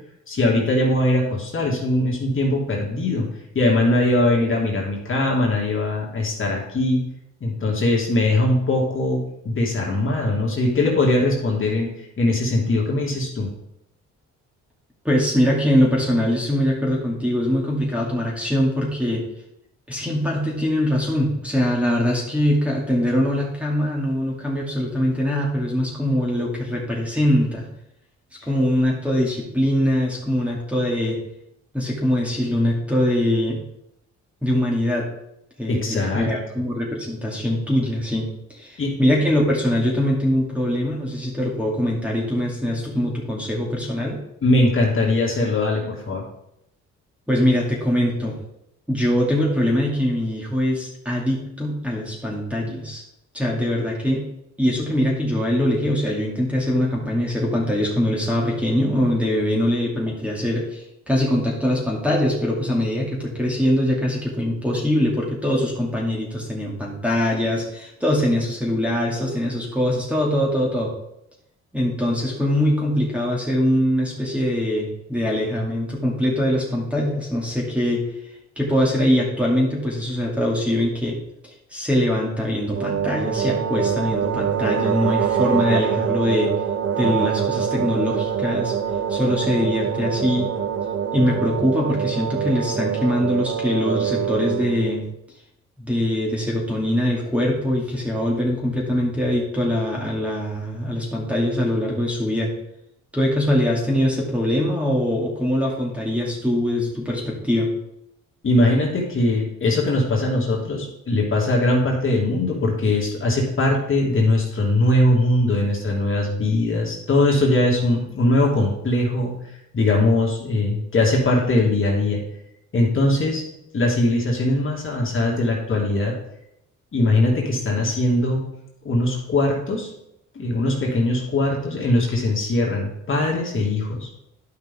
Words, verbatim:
Si ahorita ya me voy a ir a acostar, es un, es un tiempo perdido y además nadie va a venir a mirar mi cama, nadie va a estar aquí, entonces me deja un poco desarmado, no sé, ¿qué le podría responder en, en ese sentido? ¿Qué me dices tú? Pues mira que en lo personal yo estoy muy de acuerdo contigo, es muy complicado tomar acción porque es que en parte tienen razón, o sea, la verdad es que ca- tender o no la cama no, no cambia absolutamente nada, pero es más como lo que representa, es como un acto de disciplina, es como un acto de, no sé cómo decirlo, un acto de, de humanidad, de, de crear Exacto. como representación tuya, ¿sí? Y Mira que en lo personal yo también tengo un problema, no sé si te lo puedo comentar y tú me das tú como tu consejo personal. me encantaría hacerlo, dale, por favor. Pues mira, te comento, yo tengo el problema de que mi hijo es adicto a las pantallas. O sea, de verdad que, y eso que mira que yo a él lo alejé, o sea, yo intenté hacer una campaña de cero pantallas cuando él estaba pequeño, o de bebé no le permitía hacer casi contacto a las pantallas, pero pues a medida que fue creciendo ya casi que fue imposible porque todos sus compañeritos tenían pantallas, todos tenían sus celulares, todos tenían sus cosas, todo, todo, todo, todo. Entonces fue muy complicado hacer una especie de, de alejamiento completo de las pantallas. No sé qué, qué puedo hacer ahí. Actualmente pues eso se ha traducido en que se levanta viendo pantallas, se acuesta viendo pantallas, no hay forma de alejarlo de, de las cosas tecnológicas, solo se divierte así y me preocupa porque siento que le están quemando los, que los receptores de, de, de serotonina del cuerpo y que se va a volver completamente adicto a, la, a, la, a las pantallas a lo largo de su vida. ¿Tú de casualidad has tenido este problema o, o cómo lo afrontarías tú desde tu perspectiva? imagínate que eso que nos pasa a nosotros le pasa a gran parte del mundo porque es, hace parte de nuestro nuevo mundo, de nuestras nuevas vidas. Todo esto ya es un, un nuevo complejo, digamos, eh, que hace parte del día a día. Entonces, las civilizaciones más avanzadas de la actualidad, imagínate que están haciendo unos cuartos, eh, unos pequeños cuartos en los que se encierran padres e hijos.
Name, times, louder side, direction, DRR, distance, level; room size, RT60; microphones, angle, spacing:
voice 1, 0.3-3.3 3.5-7.1 7.4-13.5 28.4-28.5 35.7-36.3 38.8-38.9 44.4-46.2 108.4-119.4 119.7-122.2 122.7-123.4 123.7-126.1 126.9-128.5 128.8-129.9 130.3-134.1, left 2 dB, 45° left, -2 dB, 2.4 m, -21 dB
voice 2, 15.0-19.2 19.9-27.7 28.5-31.2 31.7-33.6 34.4-35.1 35.6-44.2 47.3-48.4 48.9-53.0 53.3-54.3 54.6-70.9 71.7-78.1 78.6-81.2 81.4-86.5 87.0-88.8 89.1-90.5 91.1-95.0 95.8-102.5 103.1-107.7, left 1 dB, 5° right, -3 dB, 2.6 m, -22 dB
sound 1, 82.7-94.9, right 8 dB, 55° right, 0.9 m, -24 dB
11.0 x 5.8 x 3.7 m, 0.79 s
cardioid pair, 90°, 30 cm